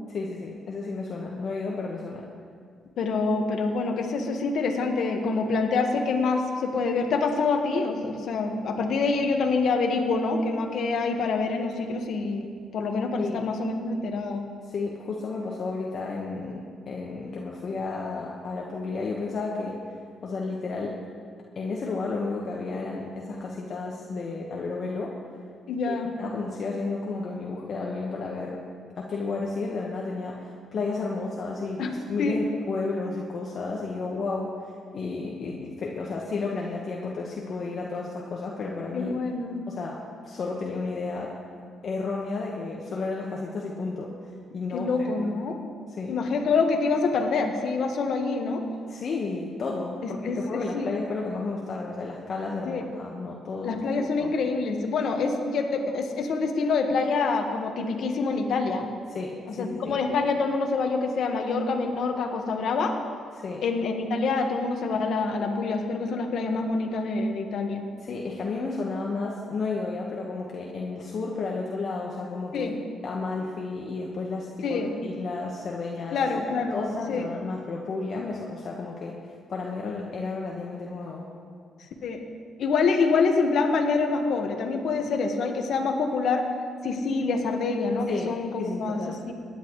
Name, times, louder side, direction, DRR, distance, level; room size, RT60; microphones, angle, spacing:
voice 1, 0.1-2.3 13.1-13.4 14.7-19.8 20.2-21.0 21.5-25.2 25.9-28.6 29.0-39.1 39.7-41.4 41.8-44.1 44.5-44.9 46.0-46.2 48.9-53.7 54.2-54.3 59.1-60.0 63.4-63.6 68.1-72.7 73.0-76.3 76.7-79.2 79.5-81.3 88.1-89.3, left 3 dB, 50° left, -2 dB, 1.3 m, -32 dB
voice 2, 3.0-12.5 12.7-14.4 25.7-26.1 31.8-31.9 32.2-32.4 38.9-39.6 44.7-45.6 46.1-48.7 50.0-50.9 52.6-52.8 53.6-58.9 59.6-62.9 63.6-67.8 72.5-72.8 74.6-74.9 76.1-76.8 77.1-77.3 82.0-82.2 82.6-86.5 86.8-89.3, left 4 dB, 70° left, 3 dB, 1.5 m, -26 dB
19.0 x 10.5 x 3.2 m, 2.1 s
cardioid pair, 90°, 0 cm